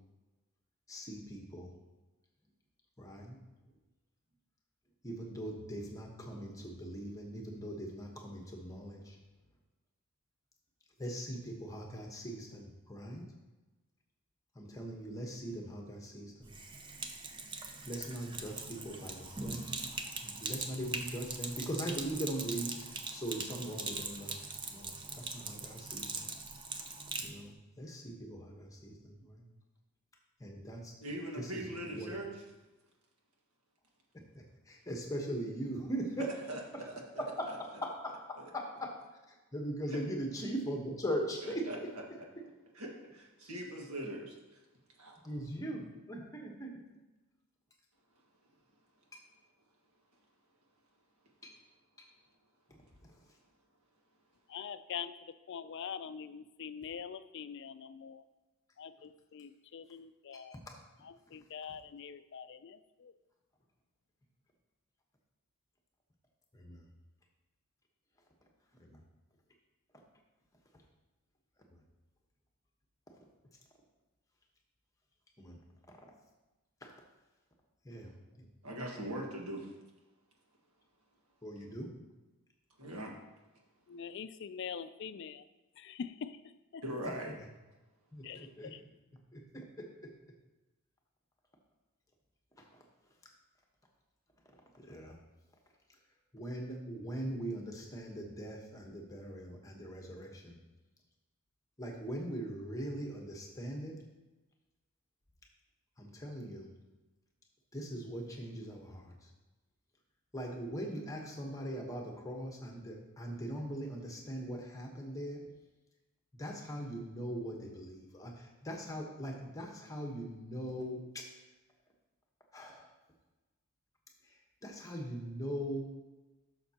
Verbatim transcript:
see people, right? Even though they've not come into believing, even though they've not come into knowledge. Let's see people how God sees them, right? I'm telling you, let's see them how God sees them. Let's not judge people by the flesh. Let's not even judge them because I believe they don't believe, so it's something wrong with them. No, no, that's not how God sees them. You know, let's see people how God sees them, right? And that's even the people in the church, especially you, because they be the chief of the church. Chief of sinners. It's you. Gotten to the point where I don't even see male or female no more. I just see children of God. I see God in everybody, and that's it. Amen. Amen. Amen. Yeah. I got some work to do. Oh, you do? Yeah. He see male and female. You're right. Yeah. When when we understand the death and the burial and the resurrection, like when we really understand it, I'm telling you, this is what changes our hearts. Like when you ask somebody about the cross and the, and they don't really understand what happened there, that's how you know what they believe. Uh, that's how, like, that's how you know. That's how you know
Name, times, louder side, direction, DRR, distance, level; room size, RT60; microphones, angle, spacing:
voice 1, 0.9-1.7 3.0-3.4 5.0-9.2 11.0-13.3 14.5-16.6 17.9-19.8 20.2-24.4 24.7-26.3 27.2-29.4 30.4-30.9 31.4-32.2 34.7-36.3 36.7-36.8 37.2-38.9 39.5-41.9 45.2-46.8 49.1-49.2 51.4-51.5 52.0-52.1 53.0-53.1 66.5-66.8 68.8-69.0 73.2-73.3 75.4-75.6 76.8-76.9 77.8-78.1 81.4-81.9 87.0-87.2 88.1-88.7 89.3-90.1 92.7-92.8 94.7-95.2 96.3-100.6 101.8-104.0 106.0-106.7 107.7-109.2 110.3-115.4 116.3-121.3 122.5-122.9 124.6-126.0, right 1 dB, 15° left, 1 dB, 1.0 m, -41 dB
Sink (filling or washing), 16.4-27.3, right 3 dB, 20° right, 0.5 m, -41 dB
voice 2, 31.0-32.4 36.5-36.6 37.1-37.6 38.4-38.5 39.9-40.0 41.4-41.8 42.1-42.2 42.7-44.3 45.0-45.2 78.6-79.7 82.8-83.1 86.8-87.4, right 1 dB, 85° right, 0 dB, 1.6 m, -41 dB
voice 3, 54.5-58.2 58.8-60.6 61.0-63.1 83.9-85.5 85.8-86.8 88.2-88.8, left 7 dB, 55° left, 13 dB, 0.3 m, -44 dB
11.0 x 6.6 x 2.9 m, 1.1 s
head